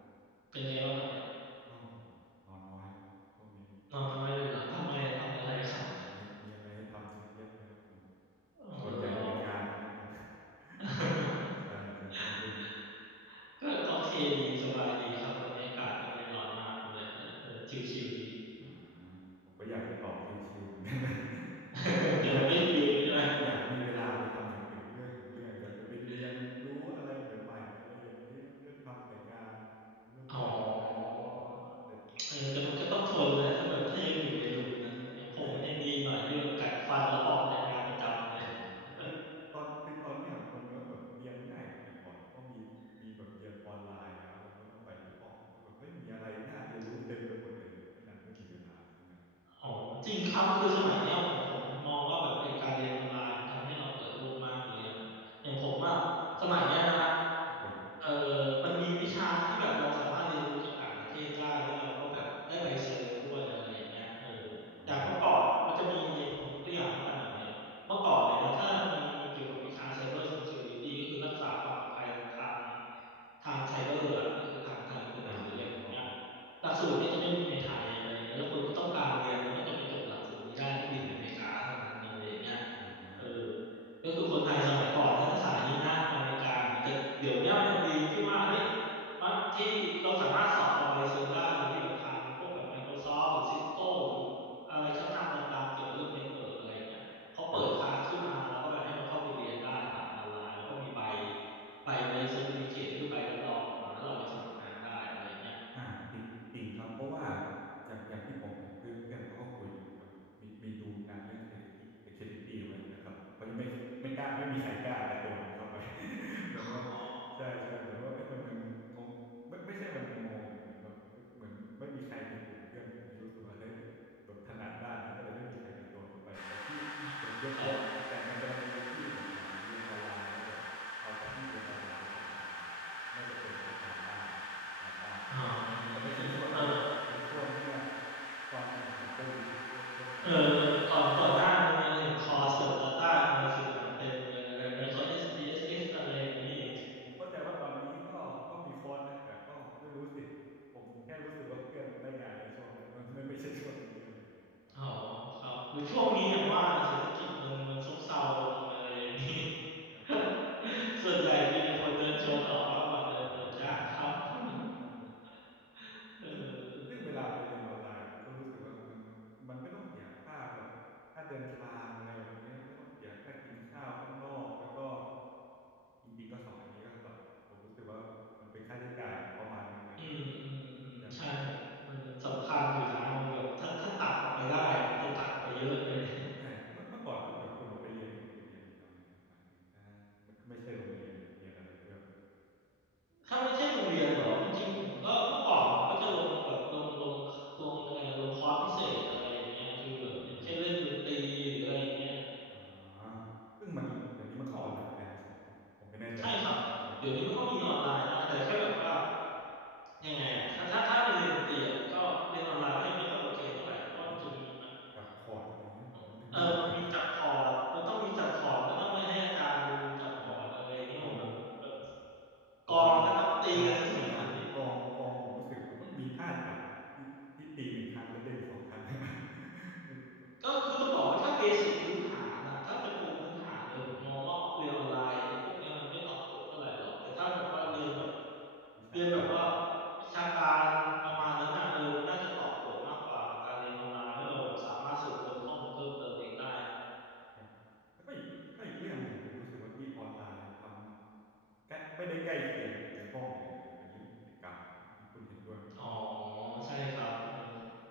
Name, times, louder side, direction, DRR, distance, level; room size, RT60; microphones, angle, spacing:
voice 1, 0.5-1.2 3.9-6.1 8.6-9.4 10.8-11.3 12.1-12.7 13.2-18.3 18.6-18.7 21.7-23.3 26.1-26.3 30.3-31.8 32.3-38.5 38.8-39.0 49.6-56.0 56.4-57.1 58.0-62.2 62.5-64.5 64.9-67.6 67.9-72.7 73.4-76.0 76.6-79.5 79.9-82.6 83.2-83.6 84.0-86.9 87.2-88.6 89.2-94.3 94.6-101.3 101.8-105.5 116.5-117.2 127.0-127.2 127.5-127.7 135.3-136.8 140.2-146.7 154.7-159.5 160.0-164.5 165.2-165.4 165.7-167.0 180.0-186.2 193.2-202.2 206.2-206.6 207.0-209.0 210.0-214.7 215.9-216.0 216.3-221.3 221.6-221.7 222.7-223.7 224.0-224.4 230.4-238.0 238.9-239.5 240.0-246.6 255.8-257.6, equal, 75° right, -7 dB, 1.2 m, -34 dB
voice 2, 1.7-2.0 2.4-2.9 3.4-3.7 6.0-8.0 8.8-10.2 10.6-10.8 11.7-12.7 18.6-19.2 19.5-21.7 22.2-22.7 23.4-29.6 30.0-31.4 31.9-32.0 35.4-35.6 38.4-38.7 39.0-39.1 39.5-41.8 42.0-42.7 43.0-49.2 56.3-56.4 57.6-57.7 64.3-65.1 67.3-67.4 75.2-76.1 81.0-81.3 82.8-83.2 88.6-88.7 97.5-97.6 105.7-106.2 106.5-107.4 107.8-111.6 112.1-113.1 113.4-119.1 119.5-120.9 121.3-123.9 124.3-126.8 127.2-127.7 128.1-130.6 131.0-132.7 133.1-134.5 134.8-135.4 135.8-136.8 137.1-137.8 138.5-139.4 139.7-140.6 142.3-142.5 143.7-143.9 144.6-145.1 146.3-146.7 147.0-150.2 150.7-155.0 155.8-155.9 159.9-160.0 163.2-163.3 163.6-163.9 164.8-165.1 166.3-166.4 166.9-169.1 169.4-170.6 171.1-175.0 176.0-176.9 177.5-178.1 178.4-180.1 181.0-181.2 186.4-192.0 197.6-197.7 200.1-200.5 202.5-203.2 203.6-206.5 206.8-207.2 214.0-214.2 214.9-216.7 220.2-220.3 221.0-221.3 222.7-222.9 223.5-224.3 224.5-227.0 227.4-230.0 233.8-234.1 237.7-238.0 238.8-239.4 241.1-241.3 247.4-247.5 248.1-250.9 251.7-254.1 254.4-255.7, equal, 15° right, -8 dB, 0.7 m, -44 dB
sound 1, 126.3-141.4, left 1 dB, 40° left, 0.8 m, -43 dB
5.2 x 3.5 x 2.3 m, 2.6 s
head